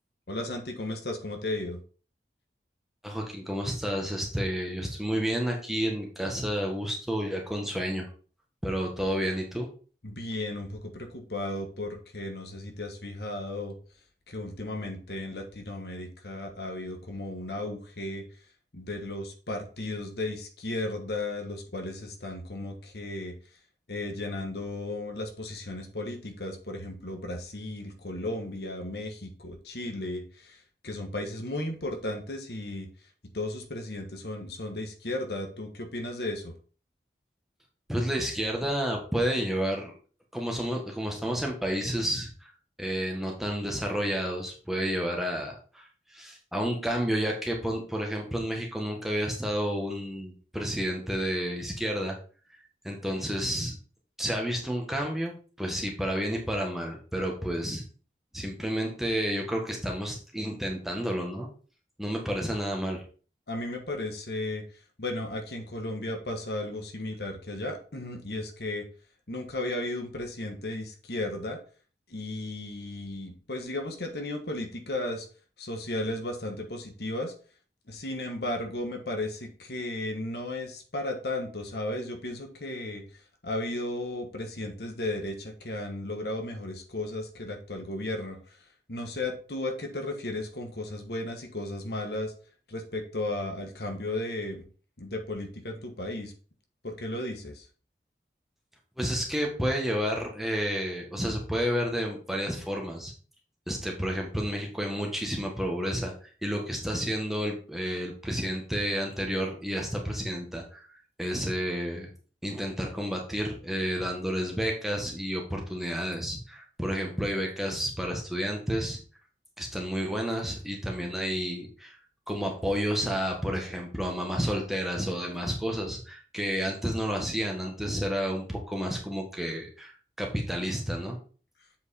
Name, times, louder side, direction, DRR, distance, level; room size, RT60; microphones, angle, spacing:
voice 1, 0.3-1.8 10.0-13.7 14.3-18.2 18.7-23.3 23.9-32.9 33.3-36.5 63.5-64.6 65.0-68.8 69.3-71.6 72.1-75.3 75.6-77.3 77.9-83.0 83.4-88.4 88.9-92.3 92.7-94.6 95.0-96.3 96.8-97.7, left 1 dB, 70° left, 4 dB, 1.4 m, -35 dB
voice 2, 3.0-8.0 8.6-9.7 37.9-39.9 40.3-42.5 42.8-52.2 52.8-53.7 54.2-57.8 58.3-61.5 62.0-63.0 99.0-103.1 103.7-106.1 106.4-112.1 112.4-119.0 119.6-122.0 122.3-131.2, equal, ahead, 0 dB, 1.5 m, -30 dB
7.6 x 4.7 x 4.3 m, 0.39 s
head